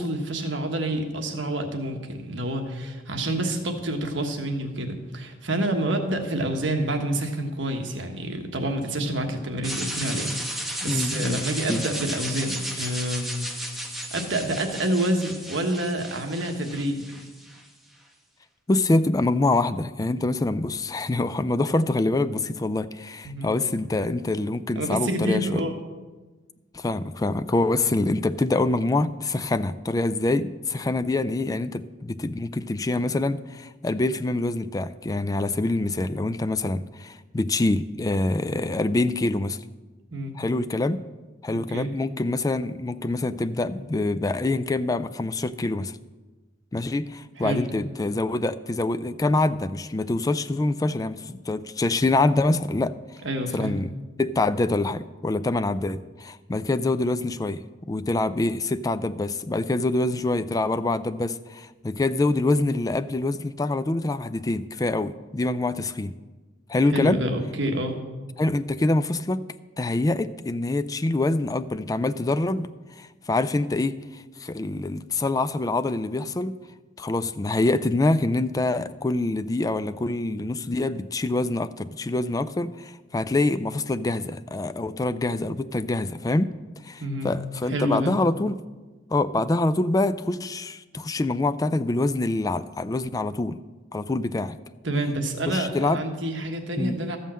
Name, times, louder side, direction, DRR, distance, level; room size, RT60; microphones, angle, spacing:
voice 1, 0.0-13.4 14.1-17.2 23.2-23.5 24.7-25.7 40.1-40.3 41.5-41.9 47.4-47.6 53.2-53.7 66.8-68.0 87.0-87.3 87.7-88.1 94.8-97.2, right 1 dB, 65° right, 4 dB, 1.3 m, -28 dB
sound 1, 9.6-17.7, right 1 dB, ahead, 1.1 m, -34 dB
voice 2, 10.9-11.4 11.7-11.8 12.8-12.9 18.7-25.6 26.7-39.6 40.4-41.0 41.4-46.0 46.7-53.0 53.5-53.9 54.2-66.1 66.7-67.2 68.4-69.5 69.8-72.7 73.0-76.6 77.0-86.5 86.8-88.6 89.1-93.6 93.9-94.6 95.5-96.0 96.8-97.0, left 2 dB, 20° left, 13 dB, 0.3 m, -25 dB
13.5 x 5.5 x 7.5 m, 1.2 s
head